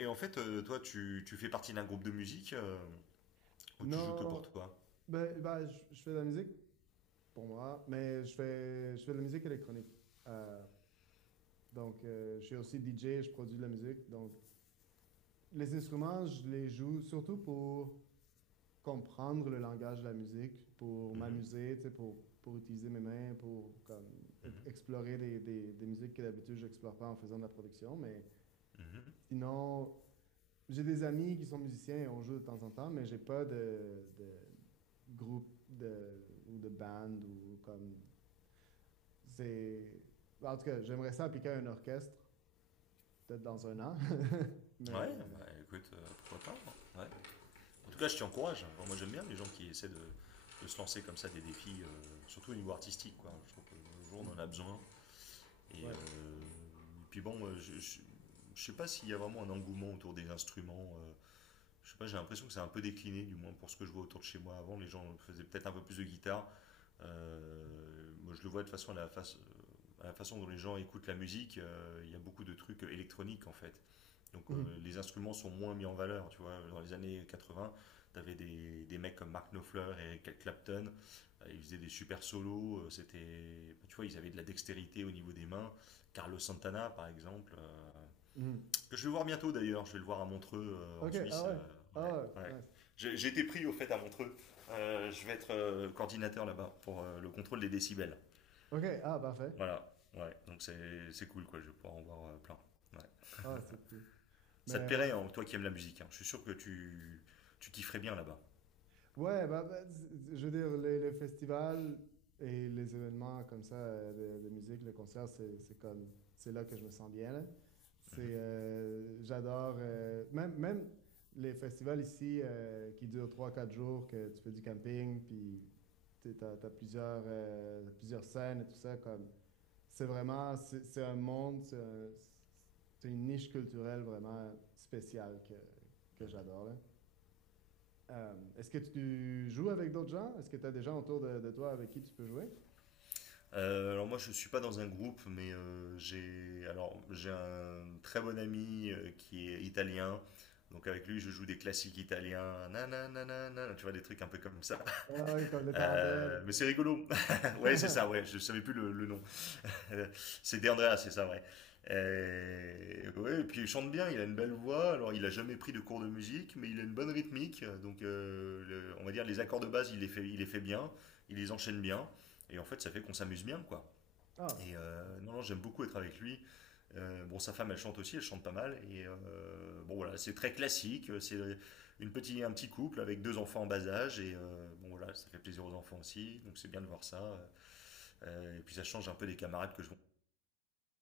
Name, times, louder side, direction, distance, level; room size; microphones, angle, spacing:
voice 1, 0.0-3.0 3.8-4.7 21.1-21.4 24.4-24.7 28.8-29.1 44.9-47.1 47.9-53.4 53.7-58.0 58.4-61.5 61.8-69.4 70.0-73.7 74.3-88.1 88.7-98.2 98.5-98.7 99.6-99.8 100.1-102.6 102.9-103.8 104.7-108.4 118.1-118.3 136.2-136.4 143.0-173.8 174.6-189.9, left 9 dB, 30° left, 0.8 m, -43 dB
voice 2, 3.8-4.4 5.1-6.5 7.4-9.8 10.3-10.7 11.7-14.3 15.5-17.9 18.8-20.5 20.8-22.2 22.5-28.2 29.3-29.9 30.7-34.6 35.1-35.4 35.7-38.0 39.2-40.1 40.4-42.1 43.3-44.5 44.8-45.4 54.2-54.4 55.8-56.0 74.5-74.7 88.3-88.6 91.0-91.6 91.9-92.6 98.7-99.5 103.4-103.6 103.9-104.0 104.7-105.1 109.2-112.0 112.4-116.1 116.4-117.5 118.1-120.9 121.3-125.7 126.2-129.3 130.0-132.1 133.0-134.6 134.9-135.7 136.2-136.8 138.1-142.5 155.1-156.7 157.6-158.0 174.4-174.6 175.0-175.1, right 9 dB, 35° right, 1.1 m, -43 dB
sound 1, 45.8-59.8, left 4 dB, 60° left, 4.0 m, -59 dB
16.0 x 7.1 x 5.4 m
figure-of-eight pair, 90°, 0 cm